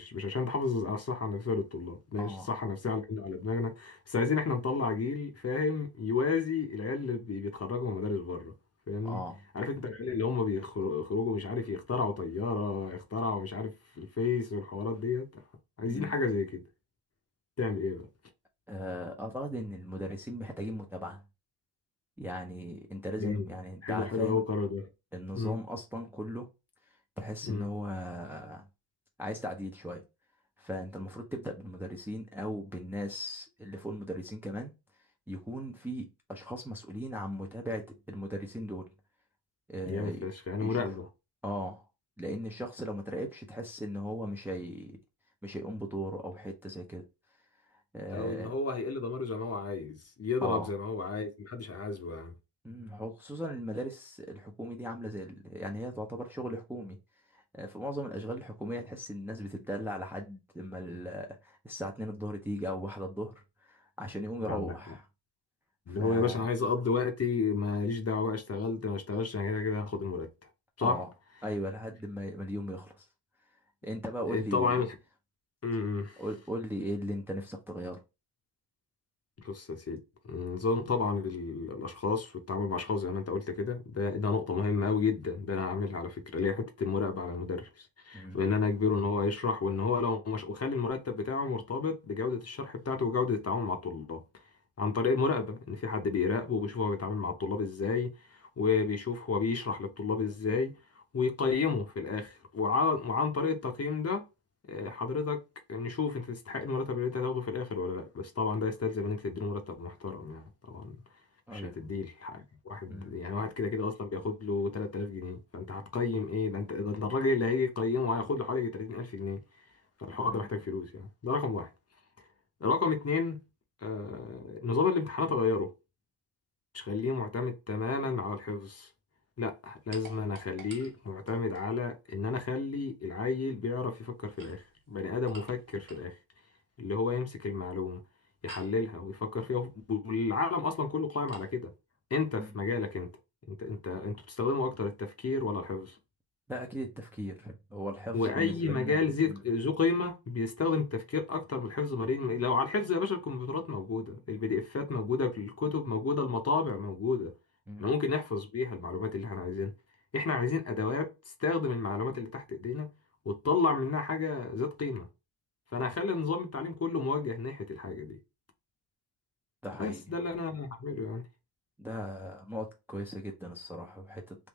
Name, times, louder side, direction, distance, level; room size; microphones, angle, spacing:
voice 1, 0.0-8.5 8.9-9.2 9.5-15.3 15.8-16.6 17.6-18.0 23.2-23.4 23.8-24.9 25.3-25.6 27.4-27.7 39.8-41.1 48.1-52.3 64.4-64.7 65.9-70.3 70.8-71.0 74.3-74.9 75.6-76.2 79.4-80.0 80.3-94.2 94.8-100.7 101.1-104.2 104.7-105.4 105.7-111.0 111.5-119.4 120.1-121.7 122.6-123.4 123.8-125.7 126.7-128.9 129.4-136.2 136.8-138.0 138.4-141.7 142.1-143.1 143.5-146.0 148.1-157.3 157.8-159.7 160.1-161.1 161.4-162.9 163.2-165.1 165.7-168.2 169.8-171.2, left 4 dB, 30° left, 0.8 m, -31 dB
voice 2, 2.2-2.5 9.0-9.4 15.8-16.1 18.7-21.2 22.2-24.4 25.1-26.5 27.2-28.6 29.2-30.0 30.6-34.7 35.3-38.8 39.7-40.3 40.6-40.9 41.4-41.8 42.2-45.0 45.4-47.0 47.9-48.5 50.4-50.7 52.6-57.0 57.3-65.0 65.9-66.4 70.8-71.1 71.4-73.1 73.8-74.8 76.2-78.0 88.1-88.4 111.5-111.9 112.9-113.1 120.3-120.5 142.3-142.5 146.5-149.0 149.2-149.4 157.7-157.9 169.6-170.0 171.8-174.4, equal, 5° right, 0.6 m, -38 dB
sound 1, 129.9-131.7 134.2-136.1 138.5-138.8 141.3-141.5, right 3 dB, 45° right, 1.4 m, -50 dB
3.6 x 2.6 x 3.0 m
cardioid pair, 125°, 49 cm